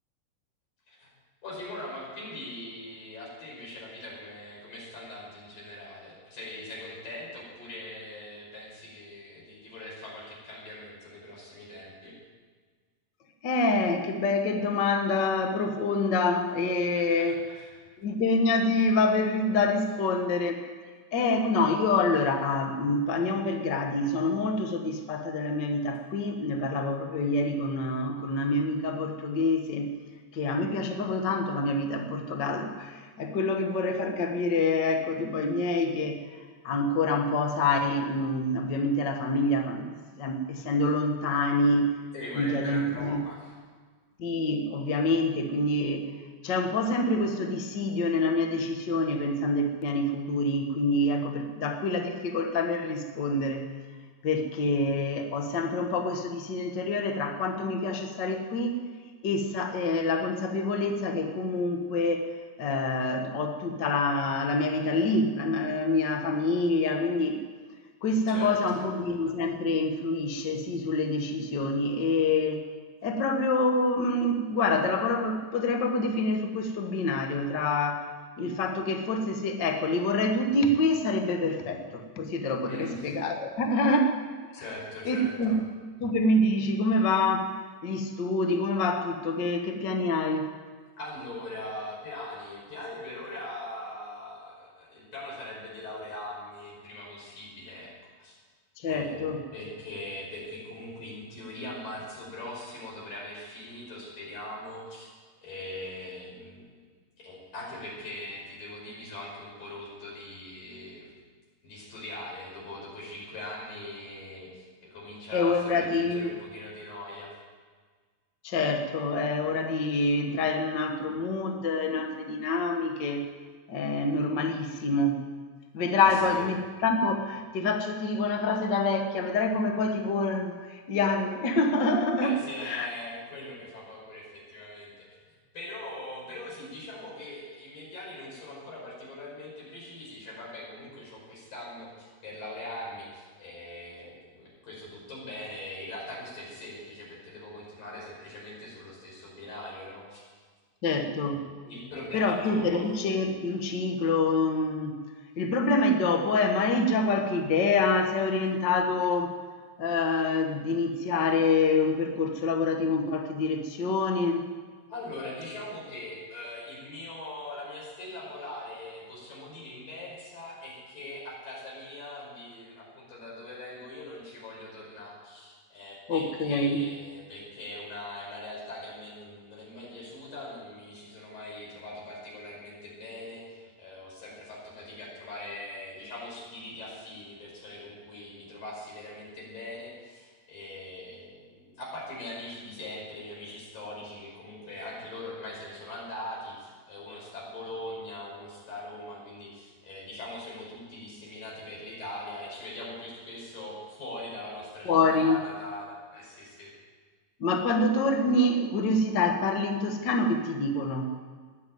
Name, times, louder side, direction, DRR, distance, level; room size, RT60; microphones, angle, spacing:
voice 1, 1.4-12.2 16.9-17.6 42.1-43.5 68.3-68.8 82.7-83.1 84.6-85.6 91.0-98.4 98.8-105.1 105.4-106.6 107.2-111.1 111.6-117.3 126.0-126.4 132.2-150.2 151.3-152.8 164.9-206.7, left 1 dB, 75° left, -4 dB, 7.1 m, -41 dB
voice 2, 13.4-17.4 18.0-20.6 21.1-29.9 30.3-36.2 36.6-41.9 42.3-43.2 44.2-46.1 46.4-53.6 54.2-58.8 59.2-62.3 62.6-67.4 68.0-72.6 73.0-78.1 78.4-84.1 85.0-85.6 86.0-87.5 87.8-90.5 98.8-99.4 115.3-116.3 118.4-123.2 123.7-125.2 125.7-132.3 132.7-132.9 150.8-151.4 152.1-155.0 155.4-159.3 159.8-164.4 176.1-176.8 204.8-205.4 207.4-211.1, left 2 dB, 60° left, 4 dB, 1.2 m, -26 dB
20.0 x 6.9 x 9.2 m, 1.5 s
omnidirectional pair, 4.0 m